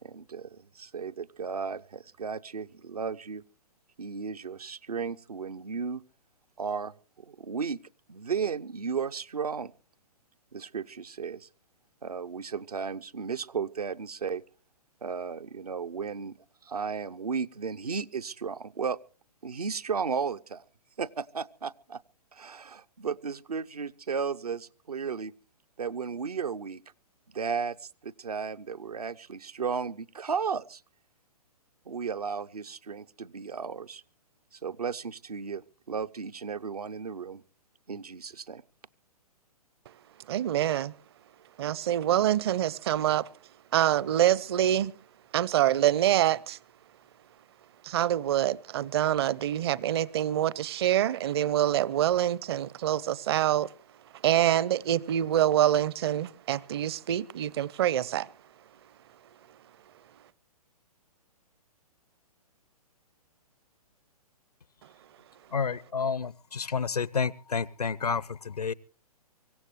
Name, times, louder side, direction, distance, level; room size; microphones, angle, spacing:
voice 1, 0.0-3.4 4.0-6.0 6.6-7.8 8.1-9.7 10.5-11.5 12.0-14.4 15.0-16.4 16.6-19.0 19.4-20.6 21.0-22.0 22.3-25.3 25.8-26.8 27.3-30.8 31.9-34.0 34.5-37.4 37.9-38.6, right 6 dB, 75° right, 0.8 m, -34 dB
voice 2, 40.3-40.9 41.6-43.3 43.7-44.9 45.3-46.6 47.8-53.7 54.2-58.3, right 12 dB, 40° right, 0.7 m, -25 dB
voice 3, 65.5-68.7, left 5 dB, 75° left, 0.7 m, -30 dB
24.5 x 16.0 x 3.1 m
figure-of-eight pair, 120°, 20 cm